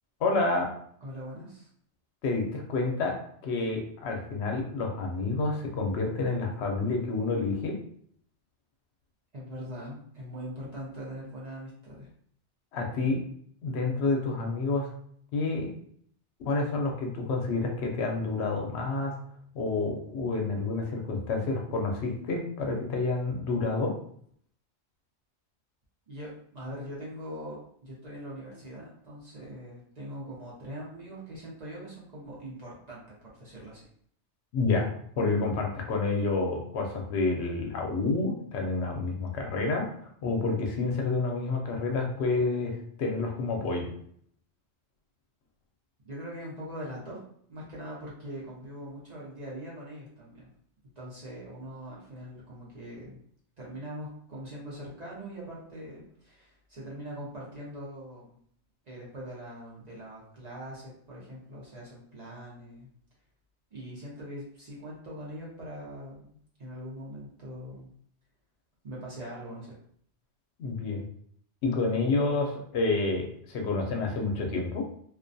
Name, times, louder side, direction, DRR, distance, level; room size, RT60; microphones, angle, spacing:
voice 1, 0.2-0.7 2.2-3.1 3.4-7.7 12.7-13.2 13.6-14.9 15.3-15.7 16.5-19.1 19.5-23.9 34.5-34.9 35.2-39.8 40.2-43.9 70.6-71.0 71.6-74.8, left 3 dB, 75° left, 1 dB, 0.8 m, -29 dB
voice 2, 1.0-1.7 9.3-12.1 26.1-33.8 46.0-47.2 47.5-50.5 51.0-53.2 53.6-58.4 58.9-62.9 63.7-67.9 68.8-69.8, equal, 45° right, -6 dB, 0.7 m, -42 dB
2.4 x 2.2 x 2.5 m, 0.63 s
omnidirectional pair, 1.2 m